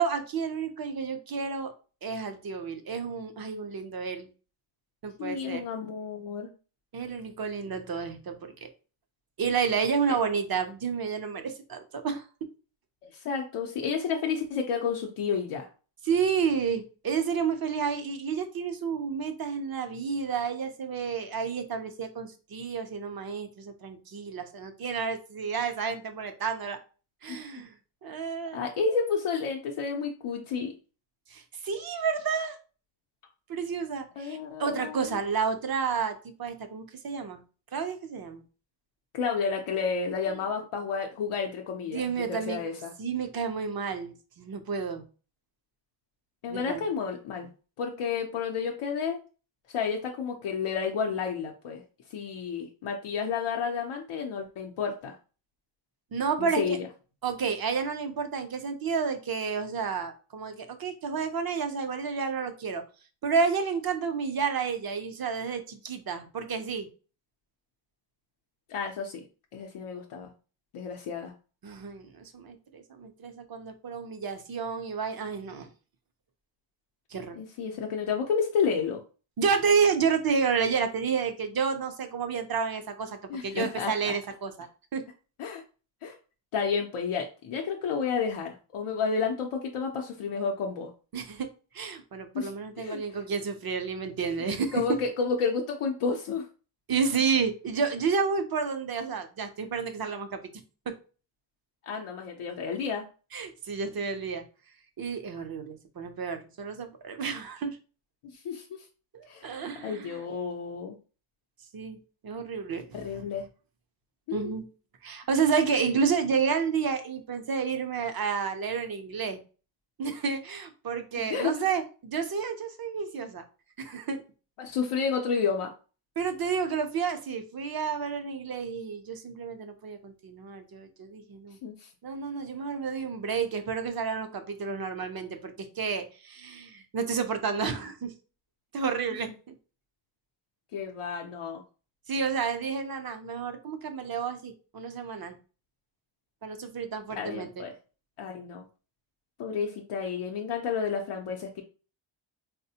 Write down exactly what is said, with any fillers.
aquí el único que yo quiero es al tío Bill. Es un, ay, un lindo él. No puede Sí, es un ser. amor. Es el único lindo de todo esto, porque... Y Laila, ella es una bonita. Dios mío, ella no merece tanto. Exacto, sí. Ella sería feliz si se queda con su tío y ya. Sí, ella sería muy feliz ahí. Y y ella tiene sus metas en la vida. Ella se ve ahí establecida con su tío, siendo maestra, o sea, tranquila. O sea, no tiene la necesidad de esa gente molestándola. Ah, Ah, y se puso lente, se ve muy cuchi. sí, ¿verdad? Preciosa. Otra Ah, cosa, la otra tipa esta, ¿cómo es que se llama? ¿Claudia qué se llama? Claudia, la que le, la llamaba para jugar, jugar, entre Dios comillas, mío, desgraciada también esa. sí me cae muy mal. No puedo, En de verdad verdad. cae mal, mal, porque por donde yo quedé, o sea, ella está como que le da igual Laila, pues. Si Matías la agarra de amante, no le importa, No, pero dice es que, ella. ok, a ella no le importa en qué sentido de que, o sea, como de que, ok, que juegue con ella, o sea, igualito yo ya no lo quiero. Pero a ella le encanta humillar a ella, y, o sea, desde chiquita, porque sí. Ah, eso sí, ese sí no me gustaba, desgraciada. Ay, no, eso me estresa, me estresa cuando es por humillación y vaina. Ay, no, qué horror. Eh, Sí, eso es lo que no te... ¿Por qué me hiciste leerlo? Yo te dije, yo no te digo que lo leyera, te dije de que yo no sé cómo había entrado en esa cosa, que porque yo empecé a leer esa cosa. Está bien, pues ya, ya creo que lo voy a dejar. O me adelanto un poquito más para sufrir mejor con vos. Bueno, por lo menos tengo alguien con quien sufrir, alguien me entiende. Como que, como que el gusto culposo. Y sí, yo, yo ya voy por donde, o sea, ya estoy esperando que salga más capítulos. Ah, no, más gente, ya estoy al día. Sí, ya estoy al día. Y es horrible, se pone peor, solo se pone peor. Ay, yo. Sí, es horrible. Terrible. Ujú. O sea, ¿sabes qué? Incluso llegué al día y pensé irme a leer en inglés. Porque, no sé, yo soy, yo soy viciosa. Sufrir en otro idioma. Pero te digo que lo fui a, sí, fui a ver en inglés y yo simplemente no podía continuar. Yo, yo dije, no, no, no, no, yo mejor me doy un break. Espero que salgan los capítulos normalmente, porque es que no estoy soportando. Es horrible. Que va, no. Sí, o sea, dije, nada, mejor como que me leo así, uno semanal, para no sufrir tan Está bien, fuertemente. pues. Ay, no. Pobrecita ella. Me encanta lo de las frambuesas que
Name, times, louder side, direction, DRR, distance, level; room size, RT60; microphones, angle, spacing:
voice 1, 0.0-1.7 2.0-4.3 5.0-5.6 6.9-8.7 9.4-12.2 16.0-26.8 27.2-27.7 28.0-28.6 31.3-32.6 33.5-37.4 37.7-38.4 41.9-42.6 43.0-45.0 46.5-46.8 56.1-56.8 57.2-62.8 63.2-66.9 71.6-75.7 77.1-77.4 79.4-84.7 84.9-85.0 91.1-91.5 91.7-94.8 96.9-100.4 100.9-101.0 103.3-104.4 105.0-107.8 109.1-110.2 111.7-112.0 112.2-113.2 114.3-114.6 115.0-119.4 120.0-123.4 123.8-124.2 126.2-131.6 132.0-138.1 138.7-139.6 142.1-145.4 146.4-147.6, right 6 dB, 50° right, 7 dB, 0.5 m, -30 dB
voice 2, 5.2-6.5 13.1-15.7 27.3-27.4 28.5-30.7 34.2-35.2 39.1-42.9 46.4-47.5 47.8-49.2 49.7-51.8 52.1-55.2 56.4-56.9 68.7-69.2 69.5-70.3 70.7-71.3 77.3-79.0 83.3-84.2 85.4-85.6 86.0-86.2 86.5-90.9 92.3-92.5 92.8-93.0 94.3-94.4 94.7-96.5 101.8-103.0 108.2-108.9 109.3-111.0 112.9-113.4 114.3-114.5 121.2-121.6 124.6-125.7 131.6-131.9 140.7-141.6 147.1-147.7 148.2-148.6 149.4-151.6, left 6 dB, 85° left, 1 dB, 0.6 m, -31 dB
4.0 x 2.1 x 2.7 m, 0.36 s
wide cardioid pair, 160°, 49 cm